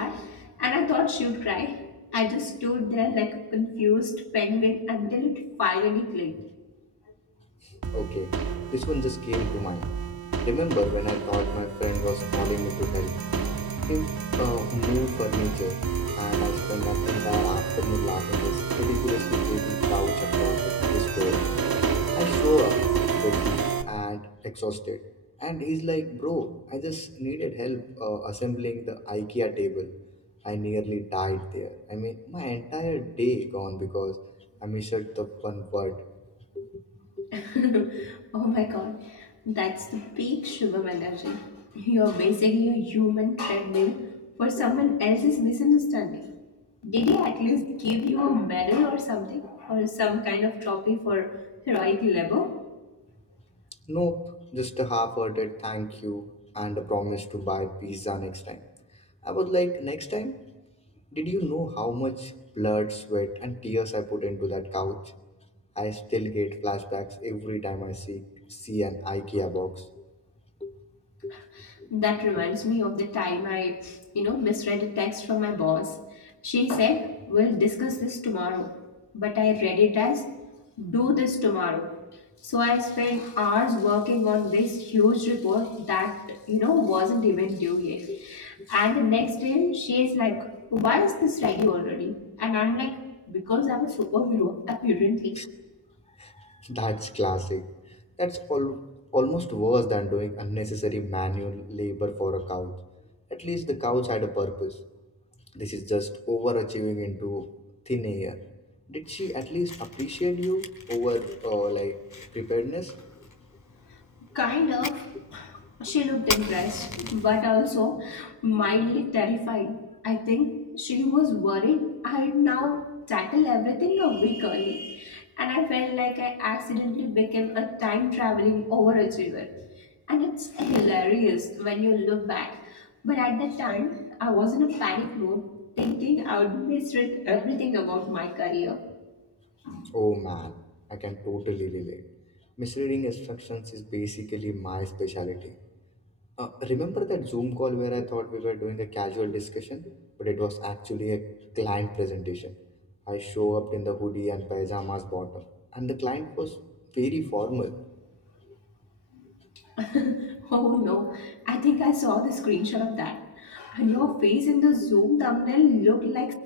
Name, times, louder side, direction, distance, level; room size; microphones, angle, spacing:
voice 1, 0.0-1.8 2.1-6.4 37.3-41.5 41.7-44.1 44.4-46.2 46.8-51.3 51.7-52.5 71.3-76.0 76.4-78.7 79.1-80.3 80.8-81.9 82.4-90.5 90.7-93.0 93.3-95.4 114.3-119.8 120.0-129.5 130.1-135.4 135.8-138.8 139.6-139.9 159.1-159.2 159.8-166.3, left 5 dB, 75° left, 3.1 m, -25 dB
voice 2, 7.6-8.3 8.7-10.0 10.4-13.2 13.9-14.1 14.4-15.8 16.2-21.4 22.1-22.8 23.1-25.0 25.4-29.9 30.4-34.2 34.6-36.0 36.5-36.7 37.2-37.5 44.6-44.8 48.3-48.4 53.9-54.2 54.5-56.3 56.5-58.7 59.2-60.4 61.1-65.0 65.8-70.0 70.6-70.7 71.2-71.3 71.8-71.9 72.4-72.5 88.1-88.2 95.4-95.5 96.2-98.8 99.1-102.8 103.3-104.8 105.5-107.5 107.9-108.4 108.9-112.9 115.9-116.0 139.9-140.6 140.9-142.0 142.6-145.6 146.4-149.9 150.2-151.2 151.5-152.6 153.1-155.5 155.7-156.6 156.9-157.8, left 1 dB, 15° left, 2.5 m, -30 dB
sound 1, 7.8-23.8, right 6 dB, 60° right, 1.7 m, -28 dB
Fire, 109.0-117.4, left 3 dB, 45° left, 3.7 m, -40 dB
23.5 x 22.0 x 9.0 m
cardioid pair, 65°, 41 cm